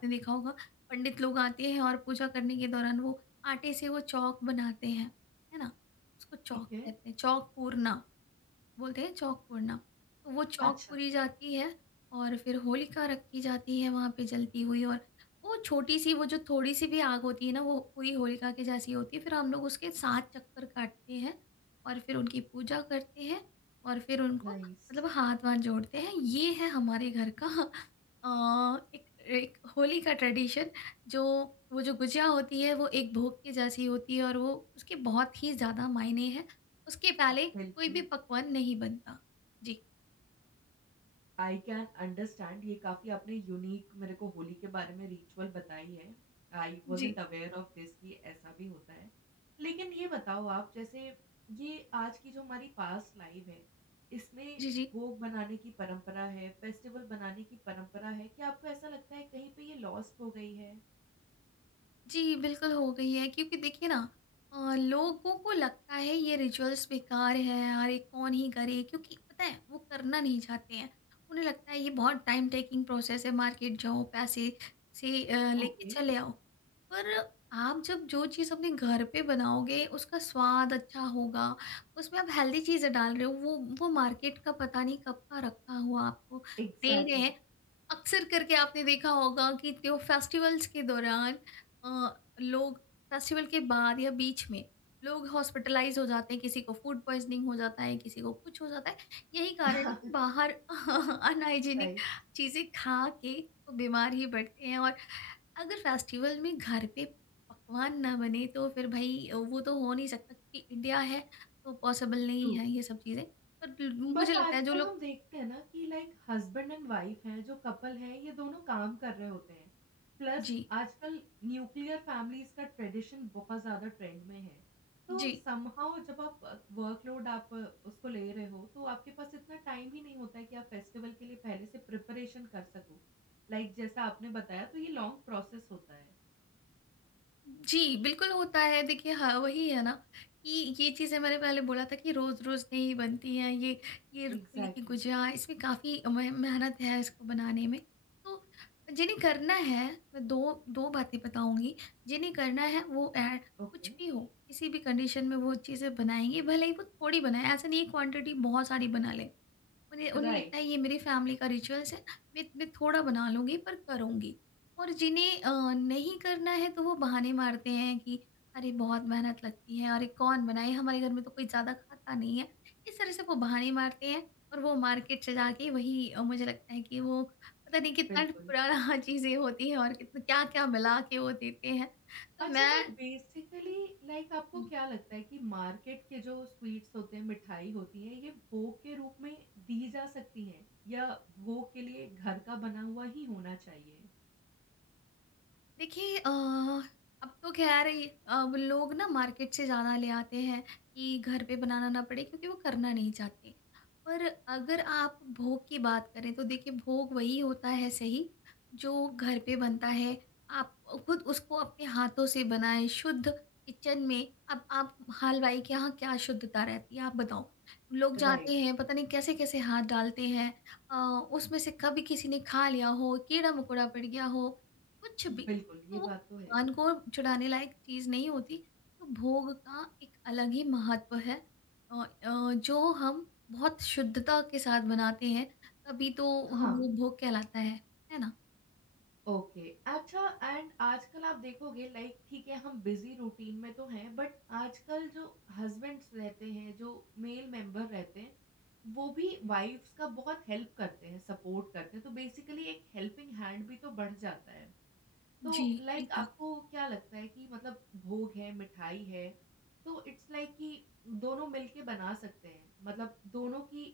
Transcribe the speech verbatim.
आपने देखा होगा पंडित लोग आते हैं और पूजा करने के दौरान वो आटे से वो चौक बनाते हैं, है ना? उसको ठीक चौक है। कहते हैं, चौक पूरना बोलते हैं, चौक पूरना। तो वो चौक अच्छा। पूरी जाती है और फिर होलिका रखी जाती है वहाँ पे जलती हुई, और वो छोटी-सी, वो जो थोड़ी-सी भी आग होती है ना, वो पूरी होलिका के जैसी होती है। फिर हम लोग उसके सात चक्कर काटते हैं और फिर उनकी पूजा करते हैं और फिर उनको नाइस। मतलब हाथ-वाथ जोड़ते हैं। ये है हमारे घर का अ, एक एक होली का ट्रेडिशन। जो वो जो गुजिया होती है वो एक भोग के जैसी होती है और वो उसके बहुत ही ज़्यादा मायने हैं। उसके पहले कोई भी बिल्कुल। पकवान नहीं बनता। जी। आई कैन अंडरस्टैंड, ये काफ़ी आपने यूनिक मेरे को होली के बारे में रिचुअल बताई है। आई जी। वाज़न्ट अवेयर ऑफ दिस कि ऐसा भी होता है। लेकिन ये बताओ आप, जैसे ये आज की जो हमारी फास्ट लाइफ है, इसमें जी, जी। भोग बनाने की परंपरा है, फेस्टिवल बनाने की परंपरा है, क्या आपको ऐसा लगता है कहीं पे ये लॉस्ट हो गई है? जी, बिल्कुल हो गई है, क्योंकि देखिए ना, अ, लोगों को लगता है ये रिचुअल्स बेकार है, अरे कौन ही करे, क्योंकि पता है वो करना नहीं चाहते हैं। उन्हें लगता है ये बहुत टाइम टेकिंग प्रोसेस है, मार्केट जाओ, पैसे से अ, लेके ओके। चले आओ। पर आप जब जो चीज़ अपने घर पे बनाओगे उसका स्वाद अच्छा होगा, उसमें आप हेल्दी चीज़ें डाल रहे हो, वो वो मार्केट का पता नहीं कब का रखा हुआ आपको दे रहे एग्ज़ैक्टली। हैं। अक्सर करके आपने देखा होगा कि त्यो फेस्टिवल्स के दौरान अ, लोग फेस्टिवल के बाद या बीच में लोग हॉस्पिटलाइज़ हो जाते हैं, किसी को फूड पॉइज़निंग हो जाता है, किसी को कुछ हो जाता है। यही कारण है कि बाहर अनहाइजीनिक राइट। चीज़ें खा के तो बीमार ही पड़ते हैं। और अगर फेस्टिवल में घर पे पकवान ना बने तो फिर भाई वो तो हो नहीं सकता, क्योंकि इंडिया है तो पॉसिबल नहीं ट्रू। है ये सब चीज़ें। पर मुझे बट लगता है जो आजकल लोग हम देखते हैं ना कि लाइक हस्बैंड एंड वाइफ हैं, जो कपल हैं, ये दोनों काम कर रहे होते हैं। प्लस जी, आजकल न्यूक्लियर फैमिलीज़ का ट्रेडिशन बहुत ज़्यादा ट्रेंड में है। तो जी। समहाउ जब आप अ, वर्कलोड आप अ, उसको ले रहे हो, तो आपके पास इतना टाइम ही नहीं होता है कि आप फेस्टिवल के लिए पहले से प्रिपरेशन कर सको। लाइक जैसा आपने बताया, तो ये लॉन्ग प्रोसेस होता है। जी, बिल्कुल होता है। देखिए हाँ, वही है ना कि ये चीज़ें मैंने पहले बोला था कि रोज़-रोज़ नहीं बनती हैं। ये ये होली की एग्ज़ैक्टली। गुजिया, इसमें काफ़ी मेह मेहनत है इसको बनाने में। तो जिन्हें करना है, मैं दो दो बातें बताऊँगी। जिन्हें करना है वो ए कुछ ओके। भी हो, किसी भी कंडीशन में वो चीज़ें बनाएँगे, भले ही वो थोड़ी बनाएँ। ऐसा नहीं है क्वांटिटी बहुत सारी बना लें। उन्हें उन्हें लगता राइट। है ये मेरी फैमिली का रिचुअल्स है, मैं मैं थोड़ा बना लूँगी पर करूँगी। और जिन्हें अ, नहीं करना है तो वो बहाने मारते हैं कि अरे बहुत मेहनत लगती है, अरे कौन बनाए, हमारे घर में तो कोई ज़्यादा खाता नहीं है। इस तरह से वो बहाने मारते हैं और वो मार्केट से जाके वही अ, मुझे लगता है कि वो पता नहीं कितना बिल्कुल। पुराना चीज़ें होती हैं और कितना क्या-क्या मिला के वो देते हैं। तो अच्छा, तो मैं बेसिकली लाइक आपको क्या लगता है कि मार्केट के जो स्वीट्स होते हैं, मिठाई होती है, ये भोग के रूप में दी जा सकती हैं या भोग के लिए घर का बना हुआ ही होना चाहिए? देखिए, अ, अब तो ख़ैर ये अब लोग ना मार्केट से ज़्यादा ले आते हैं कि घर पे बनाना ना पड़े, क्योंकि वो करना नहीं चाहते। पर अगर आप भोग की बात करें तो देखिए भोग वही होता है सही जो घर पे बनता है। आप खुद उसको अपने हाथों से बनाएँ शुद्ध किचन में। अब आप हलवाई के यहाँ क्या शुद्धता रहती है आप बताओ? लोग राइट। जाते हैं पता नहीं कैसे-कैसे हाथ डालते हैं, अ, उसमें से कभी किसी ने खा लिया हो, कीड़ा-मकोड़ा पड़ गया हो, कुछ भी। बिल्कुल, ये तो वो बात तो है। भगवान को चढ़ाने लायक चीज़ नहीं होती। तो भोग का एक अलग ही महत्व है, अ अ, जो हम बहुत शुद्धता के साथ बनाते हैं, तभी तो हम हाँ। वो भोग कहलाता है, है ना? ओके। अच्छा, एंड आजकल आप देखोगे लाइक ठीक है, हम बिजी रूटीन में तो हैं, बट आजकल जो हस्बैंड्स रहते हैं, जो मेल मेंबर रहते हैं, वो भी वाइफ्स का बहुत हेल्प करते हैं, सपोर्ट करते हैं, तो बेसिकली एक हेल्पिंग हैंड भी तो बढ़ जाता है। तो जी, लाइक बिल्कुल। आपको क्या लगता है कि मतलब भोग है, मिठाई है, तो इट्स लाइक कि दोनों मिलके बना सकते हैं, मतलब दोनों की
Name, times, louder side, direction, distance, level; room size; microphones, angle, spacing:
voice 1, 0.0-3.2 3.4-5.1 5.5-5.7 6.5-8.0 8.8-9.8 10.2-11.7 12.1-15.0 15.4-21.3 21.8-23.4 23.8-24.5 24.9-27.9 28.2-28.8 29.2-34.6 34.9-36.4 36.9-37.5 37.8-39.2 39.6-39.8 46.9-47.1 54.6-54.9 62.1-64.1 64.5-69.0 69.4-70.9 71.3-74.7 75.0-75.7 76.0-76.3 76.9-77.2 77.5-87.3 87.9-92.8 93.1-94.6 95.0-98.3 98.6-103.4 103.7-107.1 107.7-110.2 110.7-113.3 113.6-114.9 120.4-120.6 125.1-125.4 137.5-147.8 148.2-153.4 154.0-159.3 159.9-164.3 164.8-168.2 168.5-171.8 172.1-172.5 172.9-174.2 174.5-182.9 184.6-184.7 195.8-196.9 197.2-203.5 204.1-208.3 208.7-210.2 210.5-213.4 213.8-217.4 217.9-224.5 225.0-225.5 225.9-226.1 226.5-228.6 229.0-229.9 230.2-231.4 231.9-233.2 233.5-235.5 235.9-237.8 238.1-238.3 255.4-256.3, left 6 dB, 60° left, 0.4 m, -33 dB
voice 2, 6.5-6.9 10.6-10.7 24.4-24.7 37.5-38.0 41.4-46.1 46.5-49.1 49.6-51.1 51.5-53.6 54.1-54.6 54.9-60.8 75.6-76.0 86.6-87.2 99.7-100.0 101.8-102.0 112.4-112.6 114.1-119.7 120.2-124.6 125.1-133.0 133.5-136.1 144.3-145.0 153.6-154.0 160.1-160.5 178.1-178.5 182.4-194.1 218.2-218.5 225.3-226.5 236.5-236.9 239.3-248.3 248.8-254.7 255.4-259.3 259.9-260.8 261.0-263.9, right 2 dB, 45° right, 0.5 m, -41 dB
3.3 x 2.2 x 3.6 m
head